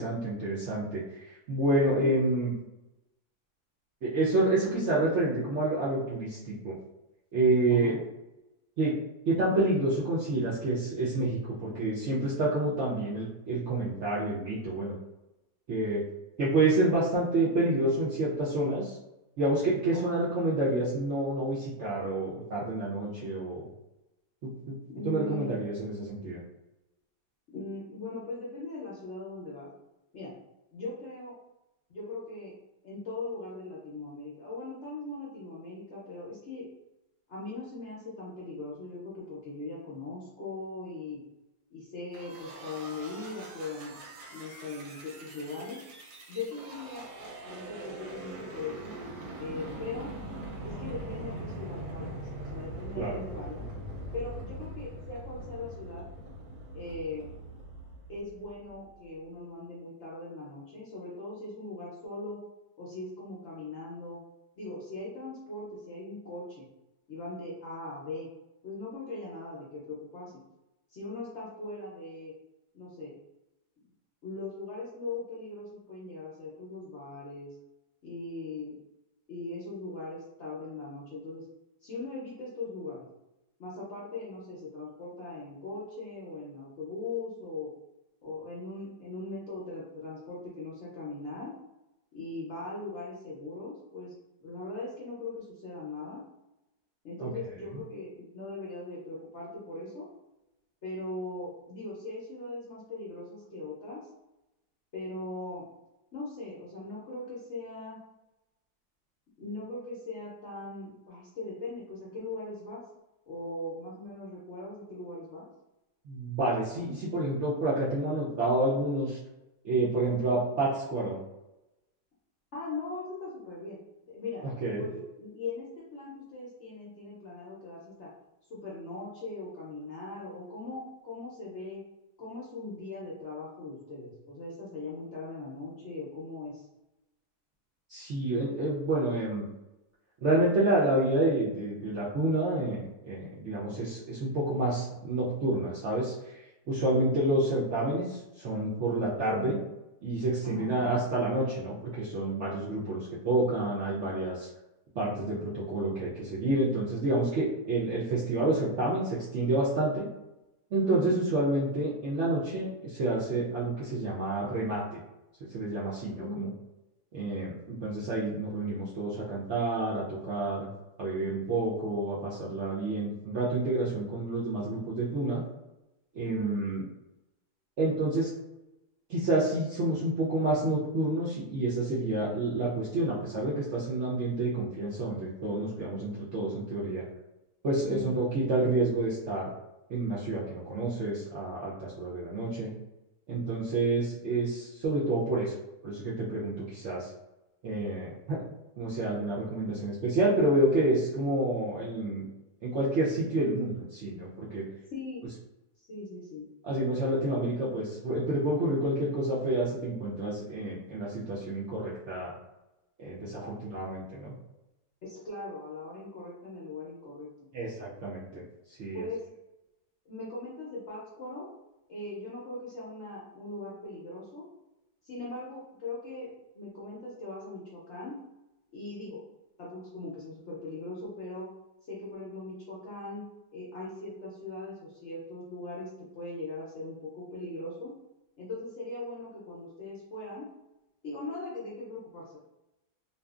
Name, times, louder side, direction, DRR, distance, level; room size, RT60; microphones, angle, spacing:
voice 1, 0.0-2.5 4.0-6.7 7.3-7.9 8.8-8.9 9.3-15.0 15.7-16.0 16.4-19.0 19.4-23.7 24.4-24.8 25.0-26.4 53.0-53.2 97.2-97.3 116.1-119.2 119.6-121.2 124.4-124.8 137.9-139.5 140.2-146.4 146.7-149.6 150.0-154.5 155.0-160.1 160.7-165.0 165.5-166.5 167.1-170.7 171.0-175.4 176.1-176.8 177.8-178.3 179.1-187.0 187.6-189.5 189.9-192.7 193.3-195.5 195.8-197.1 197.6-198.4 198.8-202.2 202.6-204.6 206.6-212.3 213.0-214.3 217.5-218.4 218.8-219.1, right 2 dB, 70° right, -7 dB, 0.7 m, -29 dB
voice 2, 24.9-25.6 27.5-29.7 30.1-30.3 30.7-31.3 31.9-32.5 32.8-36.7 37.3-41.2 41.7-44.0 44.3-45.8 46.3-47.1 47.5-49.0 49.4-50.1 50.6-53.6 54.1-56.1 56.7-57.4 58.1-62.4 62.8-64.2 64.6-66.7 67.1-68.3 68.6-70.3 70.9-72.3 72.7-73.2 74.2-77.5 78.0-78.8 79.3-81.5 81.8-83.1 83.6-87.7 88.2-91.5 92.1-94.1 94.4-96.2 97.0-100.1 100.8-104.0 104.9-105.7 106.1-108.0 109.4-112.8 113.3-115.4 122.5-123.8 124.1-124.4 124.8-128.1 128.5-131.8 132.2-136.6 150.4-150.7 160.8-161.1 166.2-166.5 176.2-176.6 187.8-188.1 204.9-205.2 205.9-206.5 213.4-213.5 215.0-217.3 218.9-219.2 220.1-221.5 221.9-224.5 225.0-226.3 226.5-228.2 228.7-229.2 229.6-231.5 231.9-233.2 233.5-237.9 238.4-240.5 241.0-242.4, left 2 dB, 60° left, -6 dB, 0.7 m, -40 dB
sound 1, 42.1-58.8, right 1 dB, 85° right, 1.2 m, -42 dB
2.6 x 2.4 x 2.3 m, 0.92 s
omnidirectional pair, 1.7 m